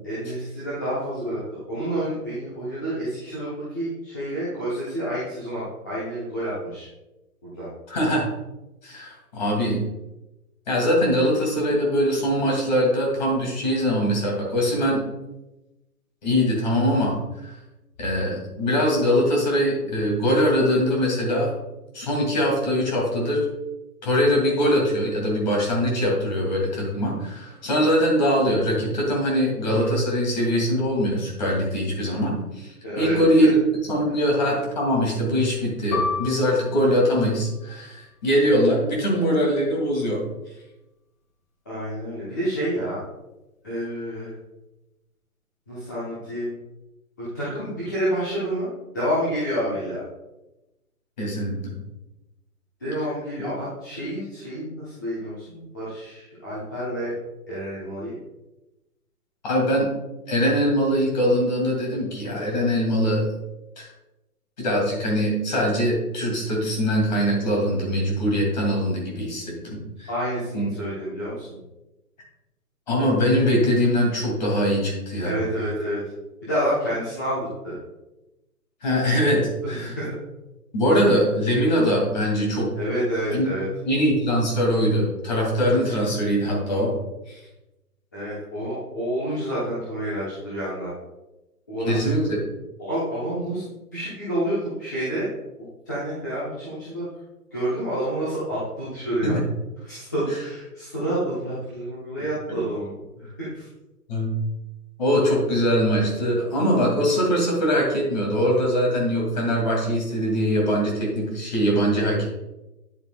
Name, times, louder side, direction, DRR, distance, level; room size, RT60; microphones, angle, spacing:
voice 1, 0.0-6.9 7.4-7.7 32.8-33.2 34.1-34.2 41.6-43.0 43.6-44.3 45.7-46.5 47.2-48.7 48.9-50.0 52.8-57.1 57.5-58.2 70.1-71.6 75.2-76.0 76.4-77.8 79.6-80.1 82.8-83.6 88.1-90.9 91.7-92.1 92.8-93.6 93.9-95.3 95.9-97.1 97.5-99.4 99.8-102.9 103.2-103.6, right 1 dB, 10° left, -11 dB, 0.9 m, -29 dB
voice 2, 7.9-8.3 8.8-9.8 10.7-15.0 16.2-17.6 18.0-21.5 21.9-23.5 24.0-33.5 33.9-40.2 51.2-51.6 53.4-53.5 59.4-59.9 60.3-63.3 63.8-63.9 64.6-70.1 70.5-70.7 72.9-75.3 78.8-79.9 80.7-82.7 83.3-83.5 83.8-87.0 87.3-87.4 91.8-92.4 99.2-99.4 102.5-102.6 104.1-104.4 105.0-112.3, equal, 30° left, -2 dB, 2.4 m, -22 dB
Piano, 35.9-41.0 41.3-41.5 42.2-42.6, left 4 dB, 60° left, 1.9 m, -34 dB
9.6 x 8.5 x 2.3 m, 0.98 s
hypercardioid pair, 175°, 47 cm